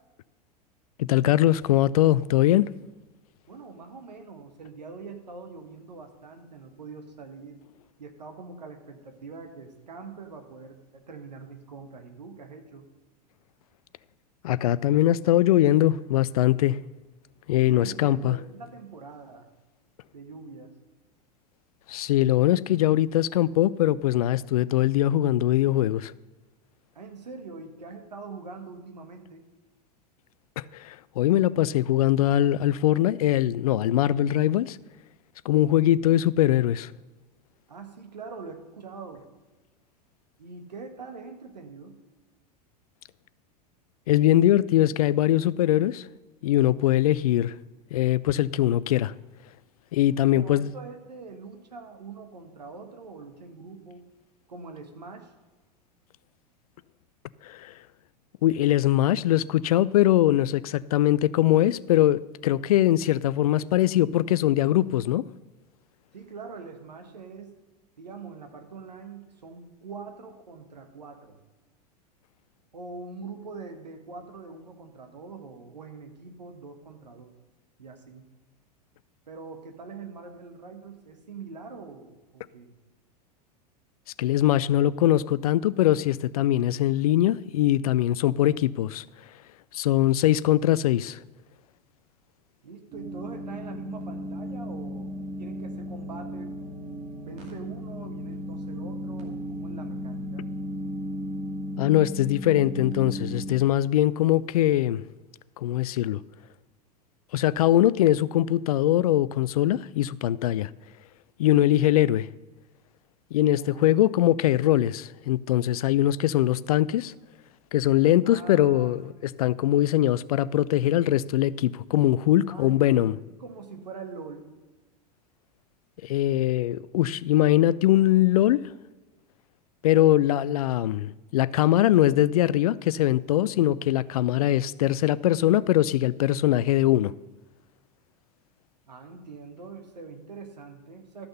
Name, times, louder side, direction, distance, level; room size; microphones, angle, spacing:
voice 1, 1.0-2.7 14.4-16.8 17.5-18.4 21.9-26.1 30.6-34.8 35.5-36.9 44.1-46.1 46.4-47.5 47.9-49.1 49.9-50.7 57.4-57.7 58.4-65.2 84.2-89.0 89.7-91.2 101.8-105.0 105.6-106.2 107.3-110.7 111.4-112.3 113.3-117.1 117.7-119.1 119.4-123.1 126.0-128.6 129.8-137.1, left 13 dB, 60° left, 0.4 m, -22 dB
voice 2, 3.5-7.6 8.0-12.9 17.6-19.5 20.1-20.8 26.9-29.4 37.7-39.3 40.4-42.0 50.3-54.0 54.5-55.3 66.1-67.6 68.0-71.4 72.7-77.4 77.8-78.3 79.3-82.7 92.6-95.1 95.4-96.5 97.2-100.5 113.6-114.0 118.2-119.2 122.5-124.5 138.9-141.3, right 4 dB, 75° right, 1.5 m, -43 dB
sound 1, 92.9-103.5, equal, 35° right, 2.3 m, -35 dB
13.0 x 6.4 x 5.6 m
figure-of-eight pair, 90°, 21 cm